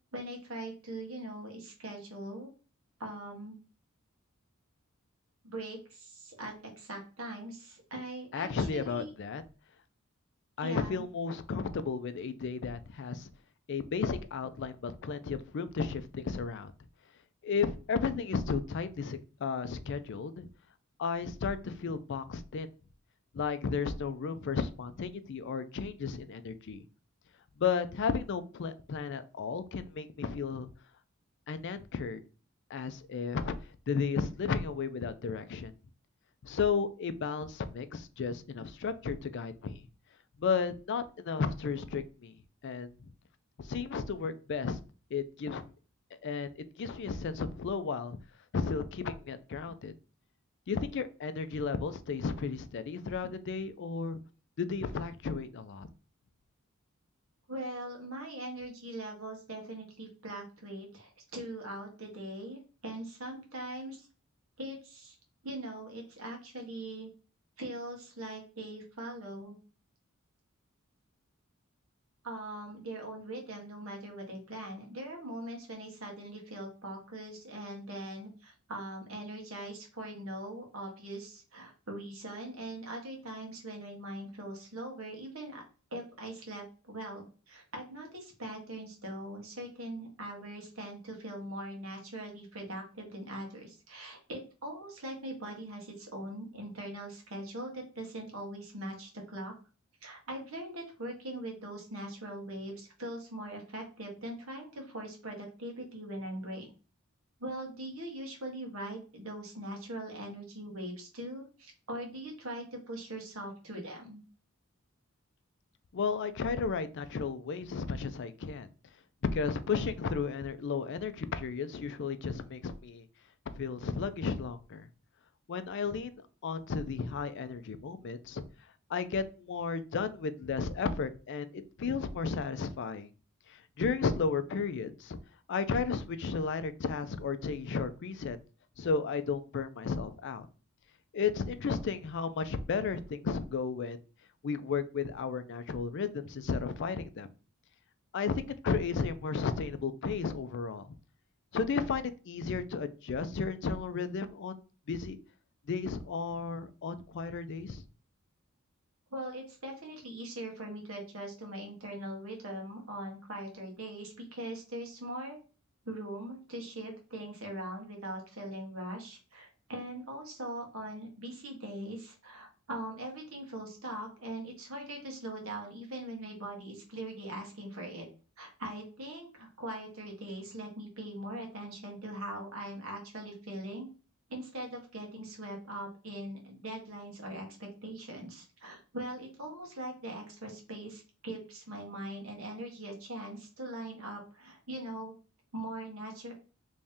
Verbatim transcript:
when I try to, you know, schedule um, breaks at exact times, I Actually, about actually, that, I yeah, feel most comfortable with a day that has a basic outline but plenty of room to shift things around. If everything is too tightly se- uh, scheduled, I start to feel boxed in, like there's no room for spontaneity or changes in energy. But having no pl- plan at all can make me feel unanchored, as if the day is slipping away without direction. So, a balanced mix, just enough structure to guide me, but not enough to restrict me, and seems to work best. It gives and it gives me a sense of flow while still keeping me grounded. Do you think your energy level stays pretty steady throughout the day, or do they fluctuate a lot? well, my energy levels definitely fluctuate throughout the day. And sometimes it's, you know, it's actually feels like they follow um their own rhythm no matter what I plan. There are moments when I suddenly feel focused and then um energized for no obvious reason, and other times when my mind feels slower even a- if I slept well. I've noticed patterns though. Certain hours tend to feel more naturally productive than others. It almost like my body has its own internal schedule that doesn't always match the clock. I've learned that working with those natural waves feels more effective than trying to force productivity when I'm drained. Well, do you usually ride those natural energy waves too? Or do you try to push yourself through them? Well, I try to ride natural waves as much as I can, because pushing through ener- low energy periods usually just makes me feel sluggish longer. When I lean onto the high energy moments, I get more done with less effort and it feels more satisfying. During slower periods, I try to switch to lighter tasks or take a short reset so I don't burn myself out. It's interesting how much better things go when we work with our natural rhythms instead of fighting them. I think it creates a more sustainable pace overall. So do you find it easier to adjust your internal rhythm on busy days or on quieter days? Well, it's definitely easier for me to adjust to my internal rhythm on quieter days because there's more room to shift things around without feeling rushed. And also on busy days, um, everything feels stuck and it's harder to slow down even when my body is clearly asking for it. I think quieter days let me pay more attention to how I'm actually feeling instead of getting swept up in deadlines or expectations. Well, it's almost like the extra space gives my mind and energy a chance to line up, you know, more natural.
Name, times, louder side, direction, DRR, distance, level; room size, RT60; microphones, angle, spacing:
voice 1, 0.1-2.5 3.0-3.6 5.4-9.1 10.6-11.1 57.5-64.1 64.6-65.2 65.4-67.1 67.6-69.6 72.2-85.6 85.9-99.5 100.0-106.7 107.4-114.2 159.1-165.4 165.8-178.1 178.4-183.9 184.3-195.1 195.5-196.3, right 1 dB, 75° right, 1 dB, 1.3 m, -41 dB
voice 2, 8.3-9.4 10.6-13.3 13.7-16.7 17.4-20.5 21.0-22.7 23.3-26.8 27.6-30.7 31.5-32.2 32.7-33.5 33.9-35.7 36.4-39.9 40.4-42.4 42.6-43.1 43.6-44.8 45.1-45.6 46.2-48.2 48.5-49.9 50.7-54.2 54.6-55.9 115.9-118.7 119.3-123.0 123.5-124.9 125.5-126.1 126.4-128.4 128.9-133.1 133.5-135.2 135.5-138.4 138.8-140.5 141.1-144.0 144.4-147.3 148.1-151.0 151.5-154.6 154.9-155.2 155.7-157.8, left 5 dB, 60° left, 12 dB, 0.4 m, -33 dB
3.1 x 2.8 x 3.5 m, 0.35 s
head